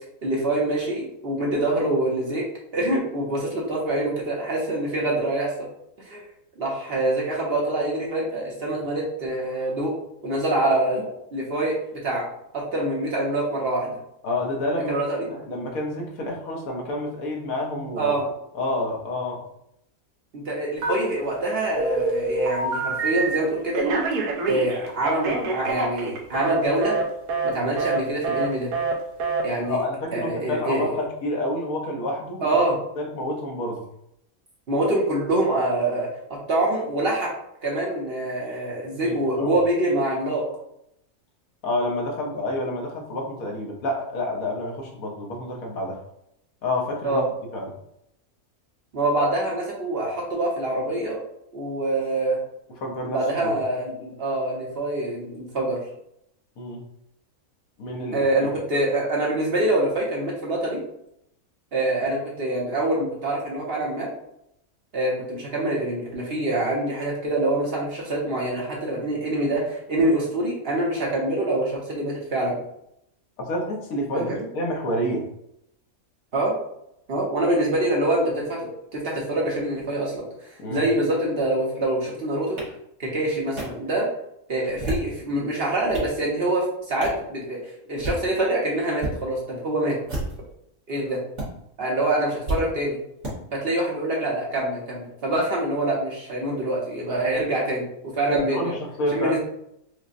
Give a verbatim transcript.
اللي فاهم ماشي ومدي ظهره لزيك وباصص له بطرف عينه كده، حاسس ان في غدر هيحصل. راح زيك اخد بقى طلع يجري فجأة، السما اتملت آه، ضوء ونزل على ليفاي بتاع اكتر من مية عملاق مرة واحدة. اه ده ده فاكر لما اللقطة دي؟ لما كان زيك في الاخر خالص، لما كان متأيد معاهم و... اه. اه اه. انت ليفاي وقتها آه، يعني حرفيا زي ما تقول The كده، number you have آه، reached has been عمل ع- يعني disconnected. عمل جولة ما اتعملتش قبل كده في الانمي ده اه انا يعني. فاكر ان هو كان بيعمل عمالقه اه, كتير قوي، وهو كان لوحده، آه وفي آه، ذلك موتهم برضه. موتهم كلهم، آه، قطعهم ولحق كمان آه، زيك زيك وهو اه. بيجري مع عملاق. اه لما دخل، ايوه لما دخل في بطنه تقريبا، لا لا ده قبل ما يخش في بطنه، بطنه ده كان بعدها. اه فاكر اللقطه اه. دي فعلا. ما هو بعدها مسكوا حطوا بقى في العربية و... وفجر نفسه وبعدها كمان. اه ليفاي انفجر. مم. من ال... آه انا كنت انا بالنسبة لي لو ليفاي كان مات في اللقطة دي، آه انا كنت يعني اول ما كنت عارف ان هو فعلا مات، آه كنت مش هكمل الانمي. انا في عندي حاجات كده، لو مثلا في شخصيات معينة حتى لو الانمي ده انمي اسطوري انا مش هكمله لو الشخصية دي ماتت فعلا. اصل أنا تحس ان فايت فاهم؟ شخصيه محوريه. اه. اه وانا بالنسبه لي اللي هو انت بتدفع تفتح تتفرج عشان النيفاي اصلا. زي بالظبط انت لو لو شفت ناروتو، كاكاشي مثلا ده، آه، في في- مش هحرق لك، بس يعني هو ساعات بت- الشخص اللي فجاه كانها ماتت خلاص. طب هو مات، ايه ده؟ اللي هو انا مش هتفرج تاني. فتلاقي واحد بيقول لك لا لا كمل كمل، فبفهم ان هو لا مش هيموت دلوقتي، يبقى هيرجع تاني وفعلا كون بيرجع. الشخصيه عشان فعلا.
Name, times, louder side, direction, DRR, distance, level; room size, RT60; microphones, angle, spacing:
voice 1, 0.2-2.4 2.7-5.7 6.0-6.2 6.6-9.9 10.2-11.7 12.0-12.3 12.5-13.9 14.9-15.2 18.0-18.3 20.3-23.9 24.5-27.0 27.4-28.7 29.4-29.8 30.1-31.0 32.4-32.8 34.7-37.3 37.6-40.4 47.0-47.2 48.9-51.2 51.5-52.4 53.1-55.8 58.1-60.8 61.7-64.1 64.9-72.6 74.1-74.5 76.3-76.5 77.1-82.6 83.0-84.1 84.5-90.0 90.9-91.2 91.8-93.0 93.5-97.9 98.1-98.7 99.1-99.4, right 1 dB, 50° right, -3 dB, 0.8 m, -25 dB
voice 2, 14.2-14.9 15.3-18.1 18.5-19.5 29.5-32.6 32.9-33.9 39.0-39.5 41.6-46.0 46.6-47.2 47.5-47.7 52.8-53.5 56.6-56.8 57.8-58.5 73.4-75.3 80.6-80.9 98.3-99.4, left 1 dB, 75° left, 0 dB, 1.2 m, -29 dB
Telephone, 20.8-21.4 21.8-23.4 23.7-26.6 26.8-27.0 27.3-27.5 27.8-28.0 28.2-28.5 28.7-28.9 29.2-29.4, right 3 dB, 85° right, 1.2 m, -25 dB
sound 1, 82.6-82.7 83.6-83.7 84.6-85.1 85.6-86.1 87.0-87.2 87.9-88.2 88.9-89.2 90.0-90.5 91.4-91.5 92.5-92.6 93.2-93.3, right 1 dB, 65° right, 1.7 m, -30 dB
4.9 x 2.0 x 2.5 m, 0.77 s
omnidirectional pair, 1.5 m